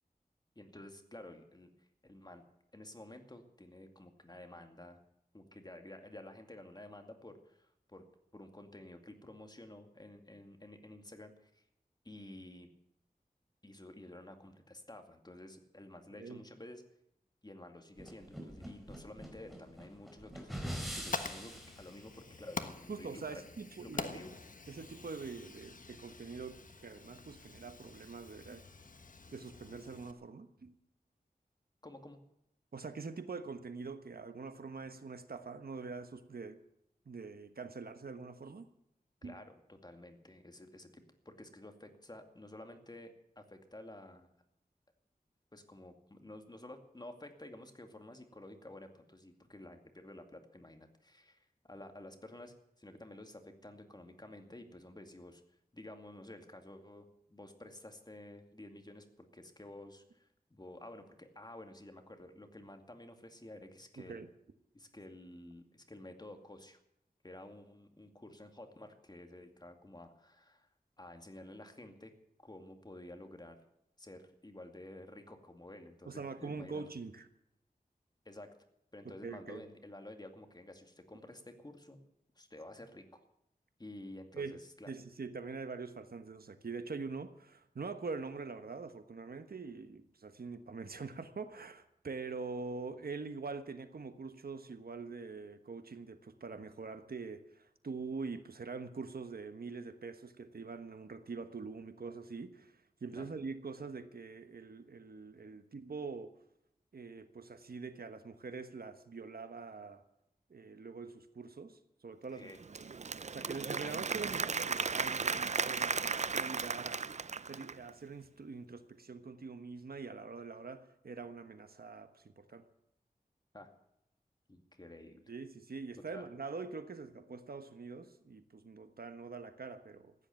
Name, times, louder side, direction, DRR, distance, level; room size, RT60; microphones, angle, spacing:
voice 1, 0.6-2.4 2.7-5.0 5.3-8.0 8.3-11.6 12.0-12.7 13.6-16.8 17.4-23.4 23.8-24.3 31.8-32.2 39.2-44.3 45.5-55.4 55.7-64.2 64.7-66.8 67.2-70.7 71.0-72.1 72.4-73.6 74.0-76.8 78.2-78.5 78.9-82.0 82.4-83.2 83.8-84.9 103.2-103.3 112.3-112.6 113.8-113.9 123.5-123.7 124.5-125.3 125.9-126.3, left 1 dB, 25° left, 5 dB, 2.3 m, -52 dB
sound 1, 18.0-21.9, equal, ahead, 4.4 m, -43 dB
Fire, 20.7-30.1, left 3 dB, 60° left, 1.3 m, -46 dB
voice 2, 22.9-24.2 24.7-26.6 26.8-28.6 29.3-30.8 32.7-36.6 37.1-38.7 39.2-39.4 64.0-64.3 76.1-77.3 79.0-79.6 84.3-84.6 84.9-102.7 103.0-106.3 106.9-110.0 110.5-112.5 113.3-117.1 117.5-122.6 125.3-130.1, right 4 dB, 80° right, 9 dB, 1.3 m, -44 dB
Applause / Crowd, 112.5-117.9, right 5 dB, 50° right, 0.5 m, -35 dB
15.0 x 10.0 x 9.2 m, 0.79 s
wide cardioid pair, 75°, 15 cm